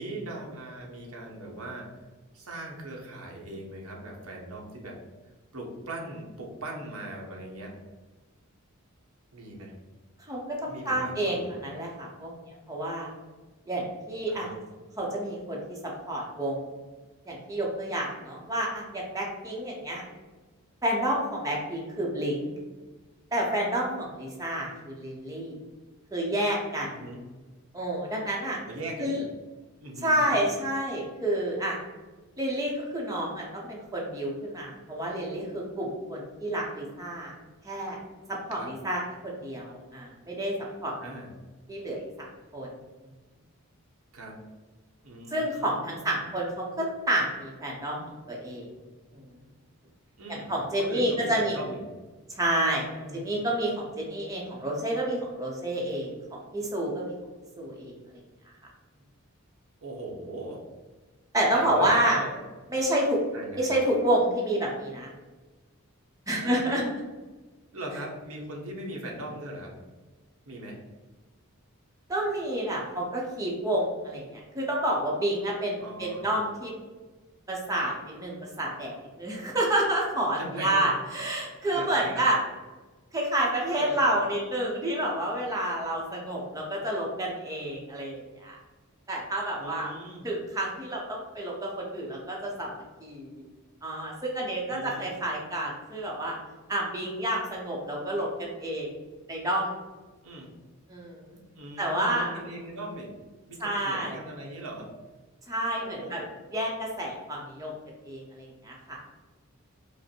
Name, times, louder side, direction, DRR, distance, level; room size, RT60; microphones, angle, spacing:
voice 1, 0.0-1.9 2.3-5.0 5.5-7.7 9.3-9.7 10.7-11.5 14.3-14.5 26.9-27.2 28.6-29.2 29.8-30.5 38.5-38.7 41.0-41.3 44.1-44.4 45.0-46.4 50.2-50.5 50.7-51.8 53.0-53.3 59.8-60.6 61.5-62.4 63.3-63.8 66.4-66.6 67.7-69.7 70.5-70.8 75.8-76.3 80.4-80.9 81.7-82.2 83.7-84.1 89.6-90.3 94.7-95.1 100.2-100.5 101.5-103.1 103.5-104.9 105.7-106.3, right 1 dB, 85° right, -1 dB, 1.1 m, -39 dB
voice 2, 10.3-13.1 13.7-14.5 15.0-16.6 17.3-20.0 20.8-22.5 23.3-25.6 26.1-26.9 27.7-28.6 29.0-29.2 30.0-31.8 32.4-37.3 37.6-38.0 38.3-40.5 40.8-40.9 41.7-42.3 42.5-42.7 45.3-48.7 49.1-49.2 50.3-51.6 52.3-52.8 53.1-57.1 57.6-57.9 61.3-62.2 62.7-63.2 63.6-65.1 66.3-66.8 72.1-76.7 77.5-82.4 83.1-88.6 89.1-89.9 90.2-93.4 93.8-96.3 96.7-98.9 99.3-99.7 100.9-101.3 101.8-102.3 103.6-104.2 105.5-106.2 106.5-107.7 108.0-109.0, right 1 dB, 15° right, -3 dB, 0.8 m, -29 dB
5.1 x 2.1 x 4.4 m, 1.3 s
head